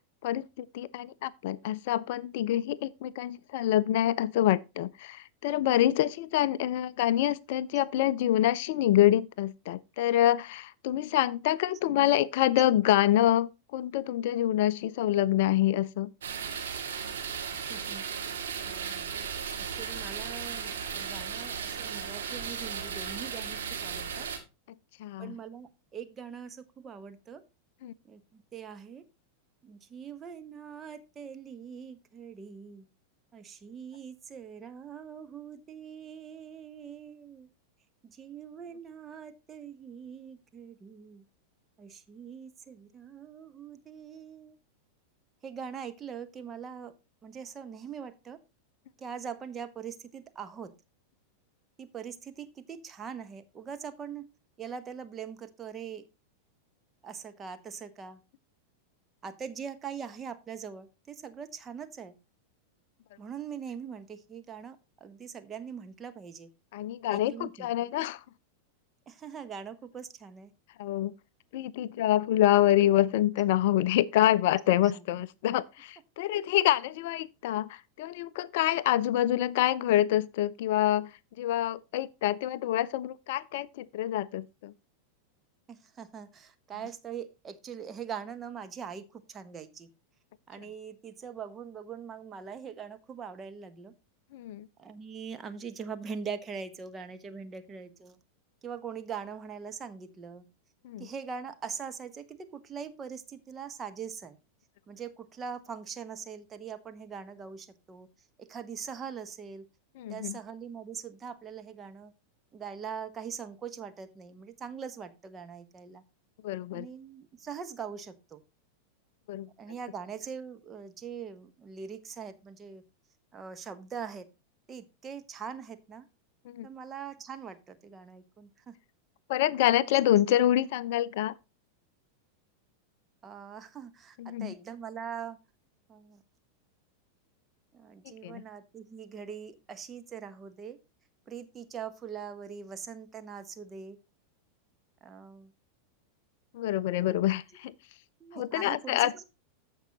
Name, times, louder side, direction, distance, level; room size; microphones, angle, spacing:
voice 1, 0.2-16.1 25.0-25.4 27.8-27.9 66.7-68.2 70.8-71.1 71.5-81.1 81.4-84.7 94.3-94.7 100.8-101.1 110.0-110.4 116.4-116.9 119.3-119.5 126.5-126.7 129.3-131.3 134.2-134.5 138.2-138.4 146.5-147.7 148.3-149.2, left 13 dB, 50° left, 0.4 m, -26 dB
sound 1, 16.2-24.4, right 7 dB, 65° right, 1.9 m, -36 dB
voice 2, 17.5-18.0 18.6-19.1 19.6-24.3 25.2-27.4 28.0-29.0 29.6-32.9 33.3-37.5 38.0-41.2 41.8-44.5 45.4-46.9 47.2-48.4 49.0-50.7 51.8-54.3 54.6-56.0 57.0-58.2 59.2-62.2 63.2-66.5 67.1-67.7 69.1-70.5 74.9-75.0 85.7-89.9 90.5-93.9 94.8-98.2 98.6-100.5 101.0-104.4 104.9-108.1 108.4-109.7 110.1-112.1 112.5-116.0 116.7-118.4 119.6-122.8 123.3-124.3 124.7-126.1 126.6-128.7 133.2-135.4 135.9-136.2 137.7-140.8 141.3-144.0 145.0-145.5 146.7-147.1 148.2-149.2, right 7 dB, 20° right, 1.0 m, -42 dB
14.5 x 5.4 x 2.9 m
figure-of-eight pair, 90°, 0 cm